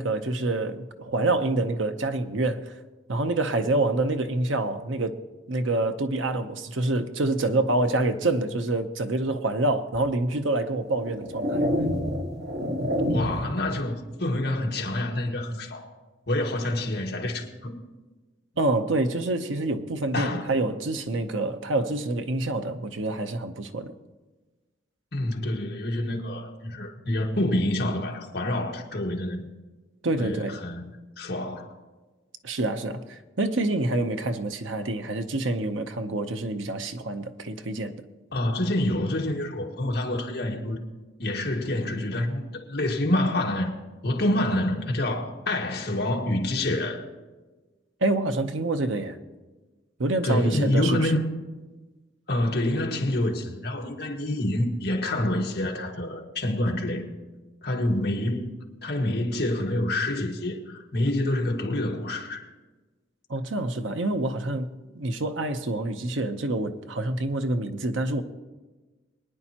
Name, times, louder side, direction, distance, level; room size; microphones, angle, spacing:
voice 1, 0.0-2.7 3.1-5.2 5.5-11.7 18.6-23.9 30.0-30.6 32.4-37.9 48.0-49.2 50.0-51.1 63.3-68.2, right 2 dB, 80° right, 0.9 m, -27 dB
sound 1, 9.9-10.1 10.8-13.6, equal, 60° right, 1.7 m, -27 dB
voice 2, 13.1-15.9 16.3-17.8 20.1-20.5 25.1-29.5 30.2-31.7 38.3-40.8 41.2-43.8 44.0-47.0 50.2-51.3 52.3-57.1 57.6-58.5 58.8-62.5, left 1 dB, 55° left, 1.7 m, -27 dB
23.0 x 9.9 x 2.9 m
head